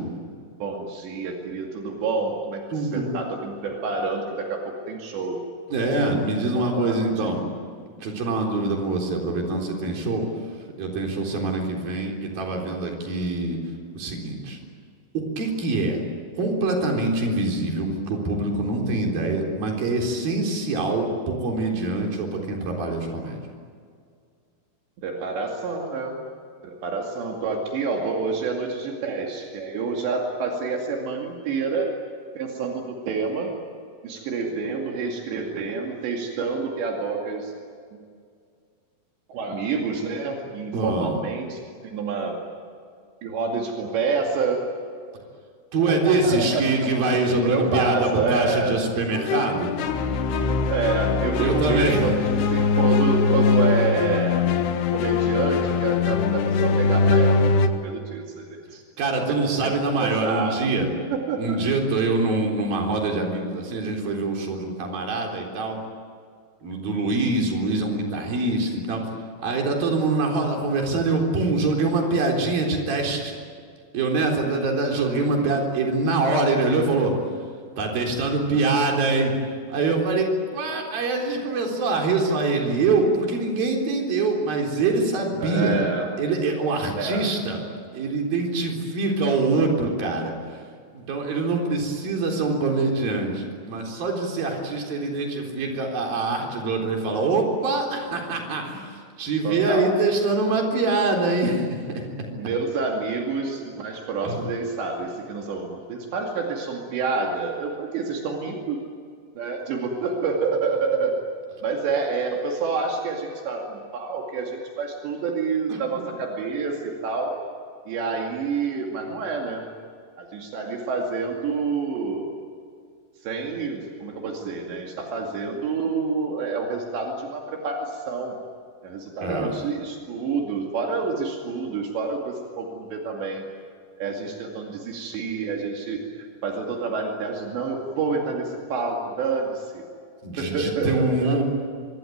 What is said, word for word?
Bom dia, querido, tudo bom? Como é que você tá? Tô aqui me preparando, que daqui a pouco tem show. É, me diz uma coisa então. Deixa eu tirar uma dúvida com você, aproveitando que você tem show. Eu tenho show semana que vem e estava vendo aqui o seguinte. O que que é completamente invisível, que o público não tem ideia, mas que é essencial para o comediante ou para quem trabalha de comédia? Preparação, né? Preparação. Tô aqui, ó, hoje é noite de teste. Eu já passei a semana inteira pensando no tema, escrevendo, reescrevendo, testando piadocas com amigos, né? Informalmente, numa roda de conversa. Tu é desses que, que vai resolver piada por caixa de supermercado? É, eu, eu, eu também. Assim, quando, quando é comediante, quero dar uma missão pegar pra ela, coisa disso, gente. Cara, tu não sabe na maior. Um dia, um dia tô eu num, numa roda de amigos, assim, a gente foi ver um show de um camarada e tal, do Luiz, o Luiz é um guitarrista e tal. Aí tá todo mundo na roda conversando, eu pum, joguei uma piadinha de teste. Eu nessa, da, da, da, joguei uma piada, ele na hora ele olhou e falou, tá testando piada aí. Aí eu falei, ah! Aí a gente começou a rir, só ele e eu, porque ninguém entendeu, mas ele sabia. É. Ele, o artista, ele identifica o outro, cara. Então ele não precisa ser um comediante, mas só de ser artista ele identifica a, a arte do outro e fala, opa! Te vi aí testando uma piada, hein? Meus amigos mais próximos, eles sabem, esse aqui não são. Eles param de ficar testando piada. Eu, por quê? Vocês estão rindo? Né? Tipo... Mas é, é, o pessoal acha que a gente está no palco, que a gente faz tudo ali da nossa cabeça e tal. E aí, mas não é, né? A gente está ali fazendo sem, como é que eu posso dizer, né? A gente está fazendo é, o resultado de uma preparação. É o resultado de estudos, fora os estudos, fora o que você for ver também. É a gente tentando desistir, a gente fazendo o trabalho interno de não, eu vou entrar nesse palco, dane-se.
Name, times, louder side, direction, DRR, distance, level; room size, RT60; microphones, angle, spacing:
voice 1, 0.6-5.4 6.5-7.3 25.0-26.2 26.6-31.9 32.4-33.5 34.0-37.5 37.9-38.0 39.3-42.4 43.2-44.7 45.9-46.9 47.4-48.8 50.7-54.5 54.9-58.8 59.3-60.6 61.1-61.6 85.4-86.1 86.9-87.3 99.4-100.0 102.3-108.8 109.4-111.2 111.6-117.3 117.9-119.6 120.2-122.3 123.2-128.4 128.8-133.5 134.0-139.8 140.4-141.3, right 4 dB, 80° right, 0 dB, 4.7 m, -28 dB
voice 2, 2.7-3.1 5.7-7.4 8.0-10.3 10.8-13.6 13.9-14.6 15.1-16.0 16.3-23.4 40.7-41.1 45.7-49.7 51.4-52.0 59.0-60.9 61.3-65.8 66.6-69.0 69.4-73.4 73.9-77.1 77.8-79.3 79.7-85.8 86.2-87.6 87.9-90.3 90.9-102.0 104.2-104.4 115.7-116.1 129.2-129.5 140.2-141.4, right 3 dB, 55° right, 1 dB, 5.5 m, -24 dB
sound 1, 49.1-57.7, left 5 dB, 70° left, 3.5 m, -22 dB
25.0 x 24.5 x 9.4 m, 2.2 s
omnidirectional pair, 5.0 m